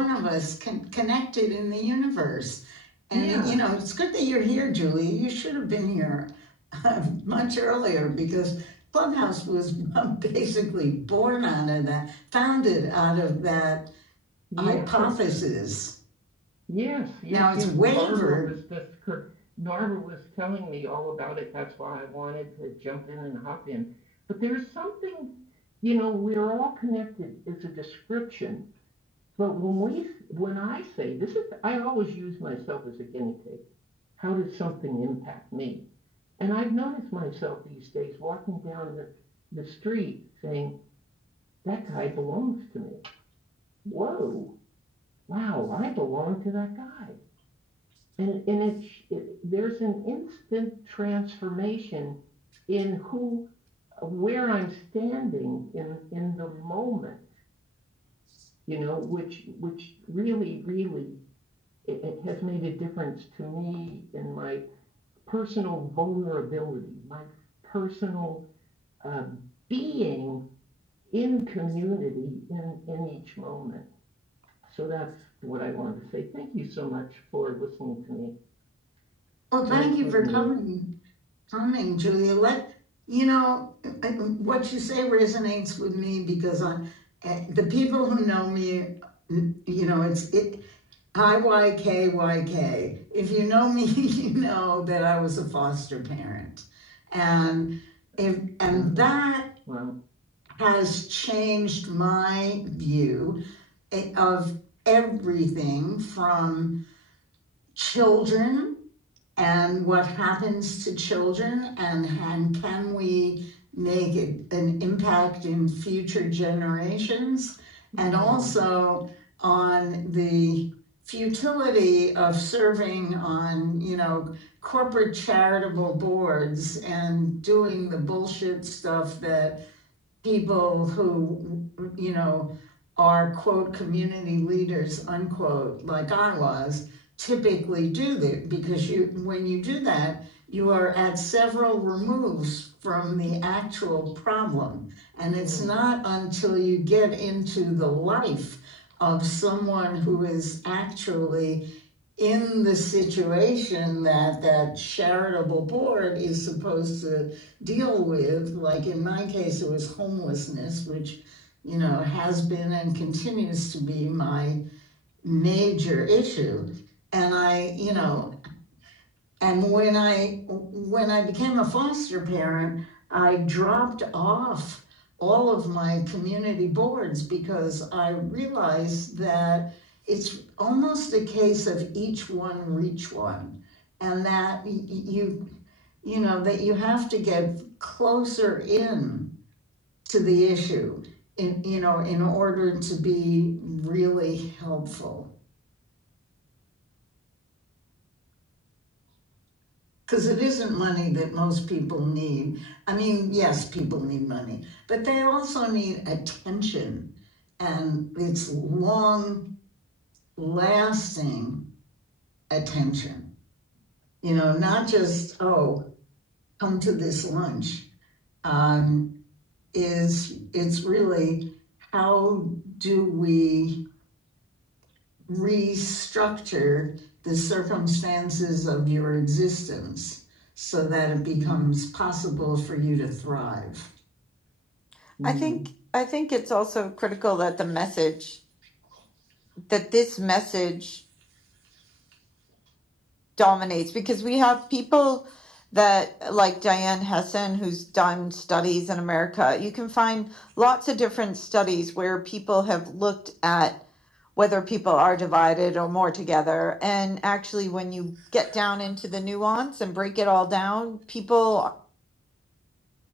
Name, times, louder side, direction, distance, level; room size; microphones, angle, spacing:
voice 1, 0.0-2.8 3.1-6.2 6.7-13.8 14.6-15.9 17.3-18.5 79.5-80.8 81.5-82.6 83.1-86.8 87.2-88.9 89.3-90.5 91.1-96.5 97.1-97.7 98.2-99.5 100.6-103.6 103.9-104.5 104.9-106.7 107.8-108.7 109.4-113.4 113.7-119.0 119.4-120.6 121.1-124.3 124.6-129.5 130.2-132.5 133.0-136.8 137.2-140.2 140.5-144.8 145.1-151.7 152.2-161.1 161.6-164.6 165.2-166.7 167.1-168.3 169.4-174.8 175.2-179.6 180.1-183.5 184.0-185.3 186.0-187.5 187.8-189.2 190.1-191.0 191.4-195.3 200.1-207.1 207.6-209.4 210.4-211.6 212.5-213.3 214.2-215.8 216.6-217.8 218.4-219.0 219.7-221.4 221.9-223.7 225.3-226.9 227.2-230.2 230.6-233.9, right 1 dB, 70° right, 4.9 m, -24 dB
voice 2, 3.1-3.6 14.5-15.2 16.7-19.3 19.6-23.9 24.3-25.4 25.8-28.6 29.4-33.6 34.2-35.8 36.4-39.1 39.5-40.8 41.6-43.0 43.8-44.5 45.3-47.2 48.2-52.2 52.7-53.4 53.9-57.2 58.7-61.2 61.9-64.6 65.3-67.3 67.6-68.4 69.0-69.4 69.7-70.5 71.1-73.8 74.6-78.3 79.7-80.5 95.1-95.2 98.7-99.1 99.7-99.9 117.9-118.6 143.3-143.4 145.3-145.8 167.9-168.3 231.3-231.7 235.2-235.6, right 1 dB, 25° right, 1.7 m, -31 dB
voice 3, 235.2-235.6 235.9-238.4 239.7-241.0 243.4-245.2 245.7-253.7 254.4-261.7, left 1 dB, 5° left, 1.0 m, -24 dB
14.0 x 8.1 x 6.7 m
head